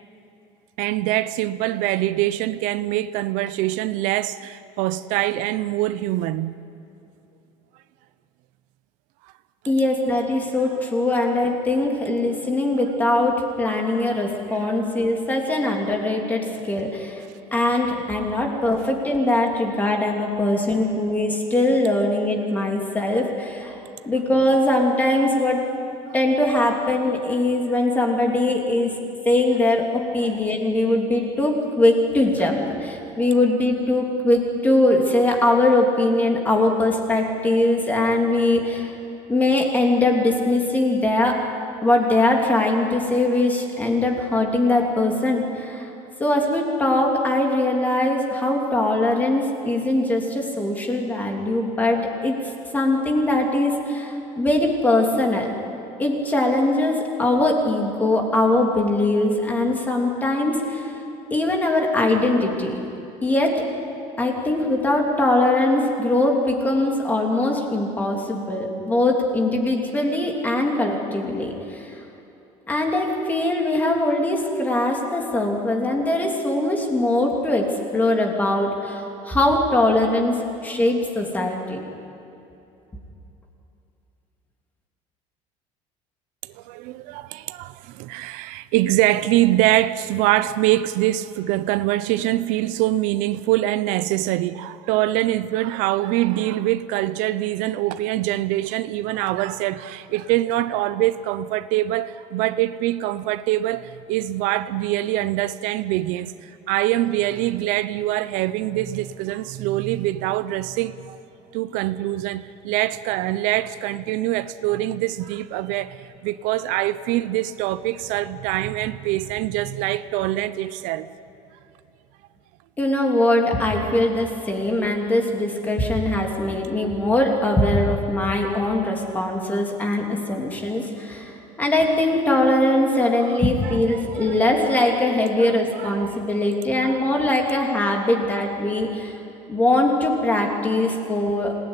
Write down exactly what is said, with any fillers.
and that simple validation can make conversation less hostile and more human. Yes, that is so true, and I think listening without planning a response is such an underrated skill. And I'm not perfect in that regard. I'm a person who is still learning it myself, because sometimes what tend to happen is when somebody is saying their opinion, we would be too quick to jump. We would be too quick to say our opinion, our perspectives, and we may end up dismissing their what they are trying to say, which end up hurting that person. So as we talk, I realize how tolerance isn't just a social value, but it's something that is very personal. It challenges our ego, our beliefs, and sometimes even our identity. Yet, I think without tolerance, growth becomes almost impossible, both individually and collectively. And I feel we have only scratched the surface, and there is so much more to explore about how tolerance shapes society. Exactly, that's what makes this f- conversation feel so meaningful and necessary. Tolerance influence how we deal with culture, reason, opinion, generation, even ourselves. It is not always comfortable, but it be comfortable is what really understand begins. I am really glad you are having this discussion slowly without rushing to conclusion. Let's co- let's continue exploring this deep aware, because I feel this topic serve time and patience just like tolerance itself. You know what? I feel the same, and this discussion has made me more aware of my own responses and assumptions. And I think tolerance suddenly feels less like a heavy responsibility and more like a habit that we want to practice for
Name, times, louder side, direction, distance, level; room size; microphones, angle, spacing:
voice 1, 0.8-6.6 14.7-14.8 18.6-18.7 86.5-111.2 111.5-121.1 133.2-134.8 135.5-136.2 136.8-137.0, right 15 dB, 75° right, 0.7 m, -24 dB
voice 2, 9.7-17.2 17.5-23.8 24.0-25.6 26.1-28.9 29.2-38.9 39.3-41.4 41.8-45.9 46.2-52.3 52.7-55.5 56.0-60.9 61.3-62.7 63.2-63.6 64.2-71.9 72.7-77.7 77.9-81.8 122.8-139.1 139.5-141.5, left 1 dB, 10° left, 3.0 m, -21 dB
26.5 x 18.5 x 9.9 m
cardioid pair, 170°, 14 cm